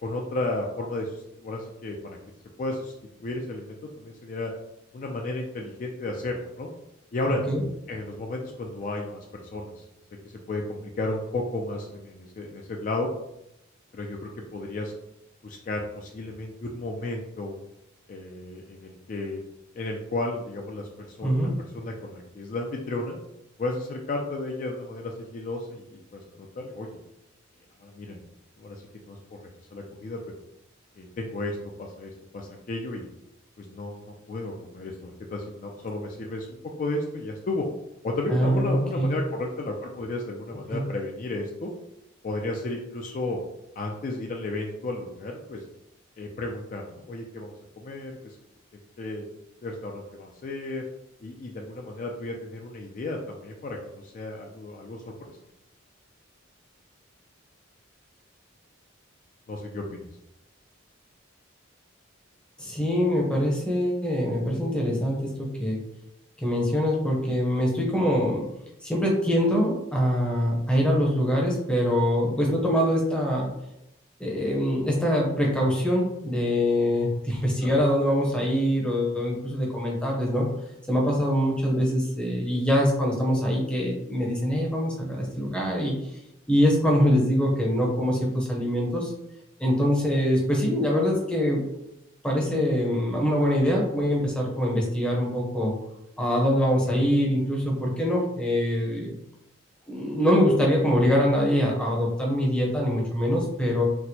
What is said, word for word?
con otra forma de sus ahora sí que para que se pueda sustituir ese alimento también sería una manera inteligente de hacerlo, ¿no? Y ahora, okey, en los momentos cuando hay más personas, sé que se puede complicar un poco más en en ese en ese lado, pero yo creo que podrías buscar posiblemente un momento, eh, en el que en el cual, digamos, las personas la ujú, persona con la que es la anfitriona, puedas acercarte de ella de una manera sigilosa y y puedas preguntarle: "Oye, eh, ah, mira, ahora sí que no es por rechazar la comida, pero, eh, tengo esto, pasa esto, pasa aquello y, pues, no no puedo comer esto, ¿qué tal si no solo me sirves un poco de esto y ya estuvo?". O también ah, una una okey, manera correcta en la cual podrías de alguna manera okey, prevenir esto, podría ser incluso antes de ir al evento, al lugar, pues, eh, preguntar, ¿no? Oye, ¿qué vamos a comer? ¿Qué se qué qué qué restaurante va a ser? Y y de alguna manera tú ya tener una idea también para que no sea algo algo sorpresa. No sé qué opinas. sí, me parece me parece interesante esto que que mencionas, porque me estoy como siempre tiendo a a ir a los lugares, pero, pues, no he tomado esta, em, esta precaución de de investigar a dónde vamos a ir, o incluso de comentarles, ¿no? Se me ha pasado muchas veces, eh, y ya es cuando estamos ahí que me dicen: "Hey, vamos acá a este lugar", y y es cuando les digo que no como ciertos alimentos. Entonces, pues sí, la verdad es que parece mm, una buena idea. Voy a empezar como a investigar un poco a dónde vamos a ir, incluso, ¿por qué no? Eh, no me gustaría como obligar a nadie a a adoptar mi dieta, ni mucho menos, pero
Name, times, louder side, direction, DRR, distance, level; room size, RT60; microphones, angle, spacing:
voice 1, 0.0-2.2 2.6-2.9 3.2-4.5 4.9-6.7 7.1-7.4 7.9-9.8 10.2-13.1 13.9-14.9 15.4-17.6 18.1-19.4 19.7-23.2 23.6-26.9 27.8-28.2 28.6-29.2 29.7-30.2 31.0-33.1 33.6-36.5 36.8-37.7 38.0-41.7 42.2-43.4 43.8-45.6 46.2-48.4 49.0-49.3 49.6-50.8 51.2-55.3 59.5-60.1 77.6-77.7 96.9-97.0, left 2 dB, 40° left, 1 dB, 0.3 m, -33 dB
voice 2, 21.2-21.5 38.3-39.1 40.7-40.8 62.6-65.8 66.4-68.5 68.8-73.5 74.2-80.5 80.9-86.2 86.5-89.1 89.6-91.6 92.2-95.7 96.2-99.1 99.9-103.8, equal, 5° left, -2 dB, 0.6 m, -24 dB
4.2 x 2.0 x 2.7 m, 0.84 s
head